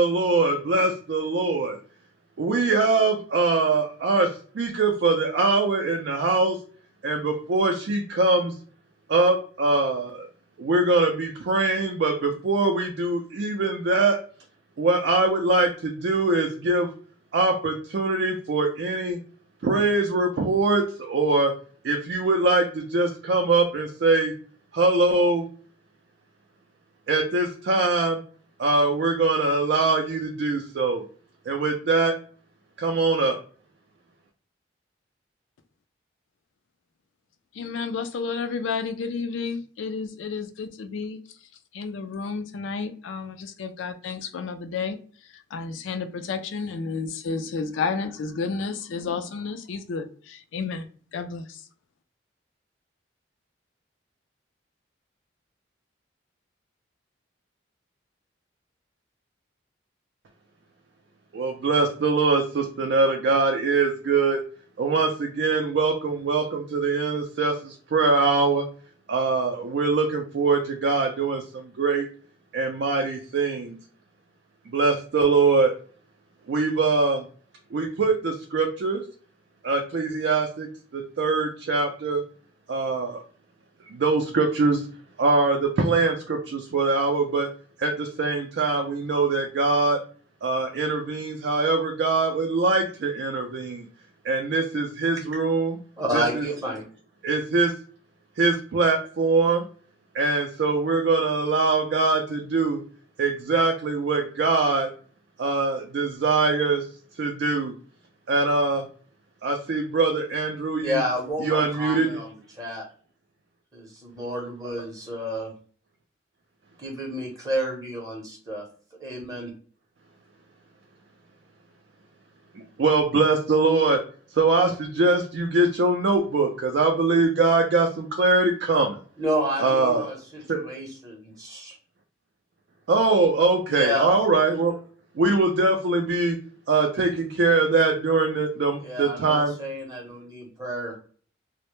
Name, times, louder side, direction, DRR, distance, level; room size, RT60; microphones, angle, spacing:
voice 1, 0.0-1.8 2.4-6.6 7.0-8.6 9.1-10.3 10.6-14.2 14.8-16.9 17.3-19.2 19.6-21.5 21.8-24.3 24.7-25.4 27.1-28.2 28.6-31.0 31.5-32.1 32.8-33.4 61.3-64.4 64.8-68.7 69.1-72.1 72.5-73.8 74.7-75.7 76.5-77.3 77.7-79.0 79.6-82.2 82.7-83.2 83.9-84.9 85.2-87.5 87.8-90.0 90.4-93.9 94.2-95.8 96.1-96.4 97.2-97.7 98.4-99.7 100.1-102.8 103.2-104.9 105.4-106.8 107.2-107.7 108.3-108.9 109.4-111.0 111.4-112.2 122.5-124.0 124.3-129.0 129.6-130.0 130.5-130.6 132.9-134.8 135.1-136.4 136.7-139.5, right 3 dB, 60° right, 3 dB, 0.3 m, -22 dB
voice 2, 37.5-41.2 41.7-45.0 45.2-50.9 51.1-51.7, left 5 dB, 80° left, 9 dB, 0.3 m, -31 dB
voice 3, 96.0-96.9 110.8-112.9 113.7-115.5 116.8-118.6 119.0-119.5 129.2-131.7 133.7-134.2 138.8-140.9, equal, 20° right, -2 dB, 0.6 m, -30 dB
2.0 x 2.0 x 2.9 m, 0.43 s
head